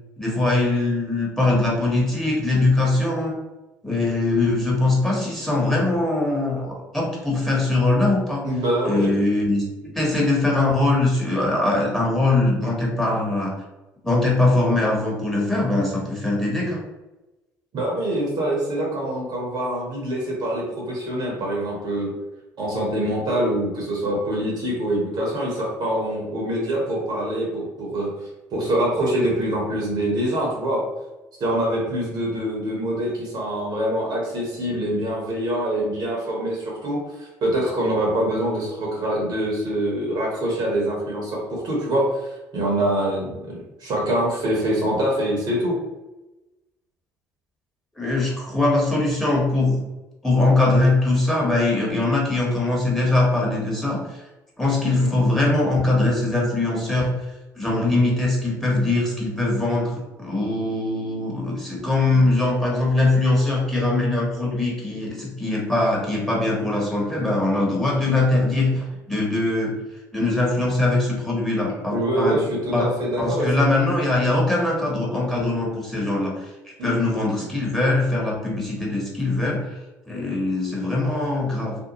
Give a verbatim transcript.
Des fois, ils parlent de la politique, de l'éducation. Et je pense pas s'ils sont vraiment aptes pour faire ce rôle-là ou pas. Bah ouais. Et si tu essaies de faire un rôle, sur- un rôle dont t'es pas, dont t'es pas formé avant pour le faire, ben, ça peut faire des dégâts. Bah oui, ça, c'est là qu'on qu'on va envie de laisser parler professionnels, par exemple en santé mentale ou que ce soit politique ou éducation, ils savent pas en- aux médias pour parler, pour, pour, euh, pour se rapprocher de plus en plus des, des gens, tu vois. Si on avait plus de, de, de modèles qui sont vraiment accessibles et bienveillants et bien formés surtout, peut-être qu'on n'aurait pas besoin de se, recra- de se raccrocher à des influenceurs pour tout, tu vois. Il y en a, chacun fait, fait son taf et c'est tout. Et je crois la solution pour, pour encadrer tout ça, ben, il il y en a qui ont commencé déjà à parler de ça. Je pense qu'il faut vraiment encadrer ces influenceurs, genre limiter ce qu'ils peuvent dire, ce qu'ils peuvent vendre. Ou c'est comme, genre, par exemple, l'influenceur qui ramène un produit qui qui est pas, qui est pas bien pour la santé, ben, on a le droit de l'interdire, de, de, de nous influencer avec ce produit-là. Par- Oui, ouais, je par- suis tout à par- fait Parce d'accord. que Et là, c'est maintenant, il n'y a, il y a aucun encadre- encadrement pour ces gens-là. Ils peuvent nous vendre ce qu'ils veulent, faire la publicité de ce qu'ils veulent. Et c'est vraiment grave.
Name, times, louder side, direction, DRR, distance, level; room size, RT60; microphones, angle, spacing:
voice 1, 0.2-3.3 3.8-8.4 8.8-13.5 14.0-16.8 48.0-49.8 50.2-54.2 54.6-57.1 57.5-69.7 70.1-72.4 72.7-72.9 73.2-76.5 76.8-79.6 80.1-81.8, left 2 dB, 5° left, -3 dB, 1.1 m, -22 dB
voice 2, 8.4-9.1 17.7-22.1 22.6-28.1 28.5-30.8 31.4-45.8 54.8-55.2 68.0-68.2 71.9-73.5 76.8-77.1, right 1 dB, 55° right, -2 dB, 0.9 m, -25 dB
2.6 x 2.1 x 2.9 m, 1.0 s
hypercardioid pair, 60°, 9 cm